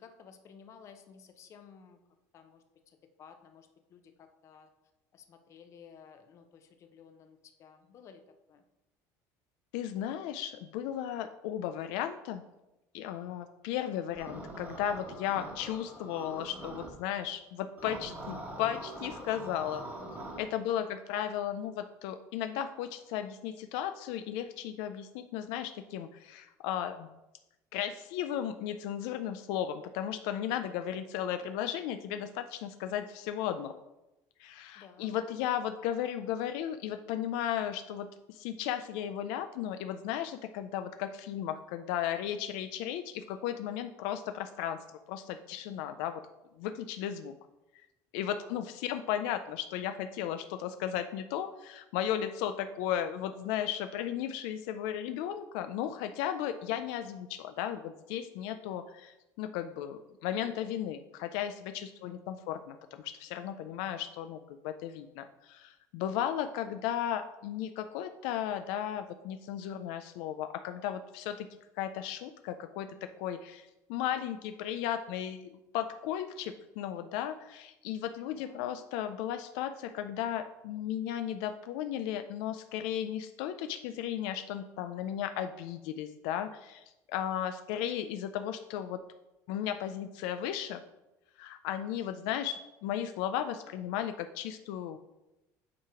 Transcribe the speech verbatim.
как-то воспринималось не совсем как-то, может быть, адекватно, может быть, люди как-то смотрели, ну, то есть удивленно на тебя. Было ли такое? Ты знаешь, было оба варианта. И, а, первый вариант, когда вот я чувствовала, что вот знаешь, вот почти, почти сказала. Это было, как правило, ну вот э, иногда хочется объяснить ситуацию и легче ее объяснить, но знаешь, таким а, красивым, нецензурным словом, потому что не надо говорить целое предложение, тебе достаточно сказать всего одно. И Да. вот я вот говорю, говорю, и вот понимаю, что вот сейчас я его ляпну, и вот знаешь, это когда вот как в фильмах, когда речь, речь, речь, и в какой-то момент просто пространство, просто тишина, да, вот выключили звук. И вот, ну, всем понятно, что я хотела что-то сказать не то. Мое лицо такое, вот знаешь, э, провинившееся ребенка, но хотя бы я не озвучила, да, вот здесь нету, ну, как бы момента вины, хотя я себя чувствую некомфортно, потому что все равно понимаю, что, ну, как бы это видно. Бывало, когда не какое-то, да, вот нецензурное слово, а когда вот все таки какая-то шутка, какой-то такой маленький приятный подкольчик, ну вот, да. И вот люди Так. просто была ситуация, когда меня недопоняли, но скорее не с той точки зрения, что н там на меня обиделись, да, а скорее из-за того, что вот у меня позиция выше, они, вот знаешь, мои слова воспринимали как чистую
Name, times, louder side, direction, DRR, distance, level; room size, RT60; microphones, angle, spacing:
voice 1, 0.0-2.0 2.3-4.7 5.1-8.2 8.5-8.6 13.9-14.0 20.7-21.0 34.7-35.1 48.4-48.6 62.0-62.4 78.3-78.6, left 7 dB, 40° left, 7 dB, 0.7 m, -55 dB
voice 2, 9.7-12.4 12.9-19.8 20.4-27.1 27.7-33.7 34.4-44.8 45.1-46.2 46.6-47.3 48.1-71.5 71.8-86.8 87.1-89.0 89.5-90.8 91.4-95.0, left 10 dB, 80° left, 9 dB, 0.4 m, -35 dB
sound 1, 14.2-16.9 17.8-20.4, right 2 dB, 25° right, 1.2 m, -43 dB
8.4 x 2.9 x 4.8 m, 0.96 s
cardioid pair, 140°, 8 cm